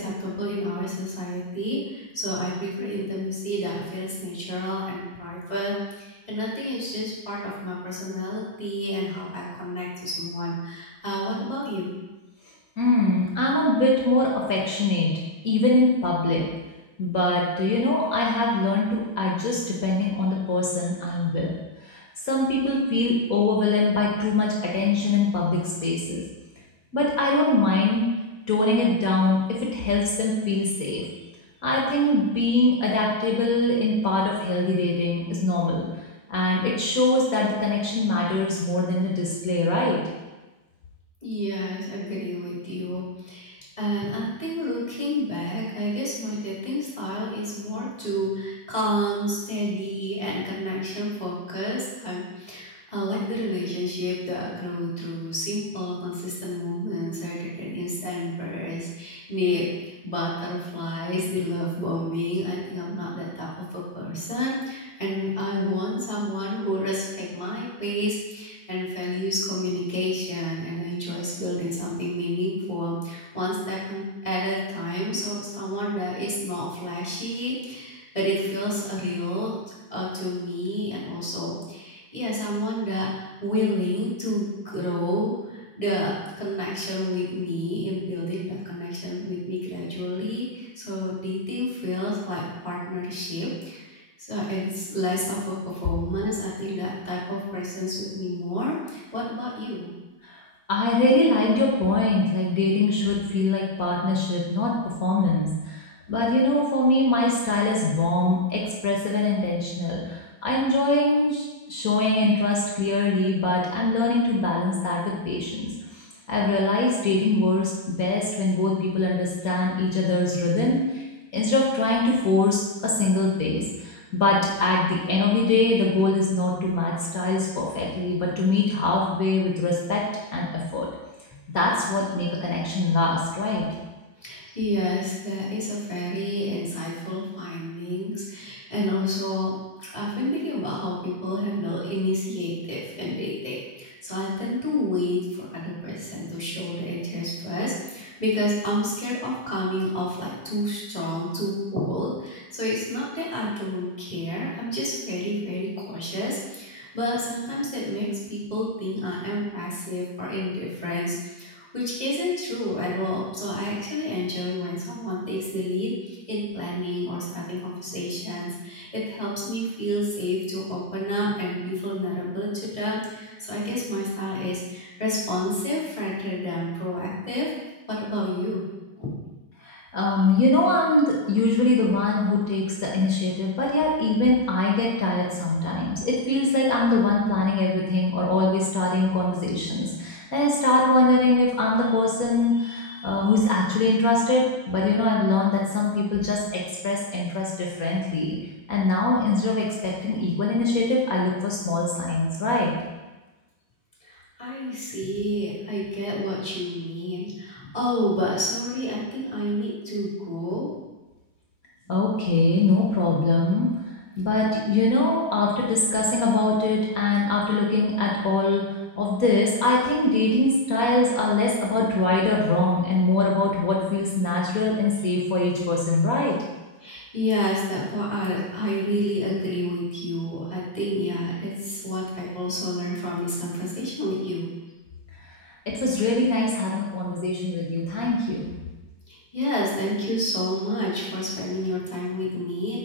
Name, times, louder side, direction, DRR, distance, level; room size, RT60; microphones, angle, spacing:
voice 1, 0.0-11.9 41.2-59.7 60.0-79.6 79.9-99.9 134.2-177.5 177.9-178.6 179.0-179.1 204.0-210.7 226.8-234.5 239.1-242.8, left 1 dB, 20° left, -6 dB, 2.1 m, -29 dB
voice 2, 12.8-15.1 15.4-16.4 17.0-21.5 21.8-26.2 26.9-28.1 28.5-31.0 31.6-35.9 36.3-40.0 100.2-100.4 100.7-104.7 105.0-121.1 121.3-130.0 130.3-130.9 131.5-133.7 179.6-198.4 198.7-202.7 211.9-213.7 214.2-218.6 219.0-226.4 235.7-238.5, left 2 dB, 50° left, -2 dB, 1.3 m, -23 dB
9.1 x 4.7 x 3.8 m, 1.1 s
omnidirectional pair, 2.2 m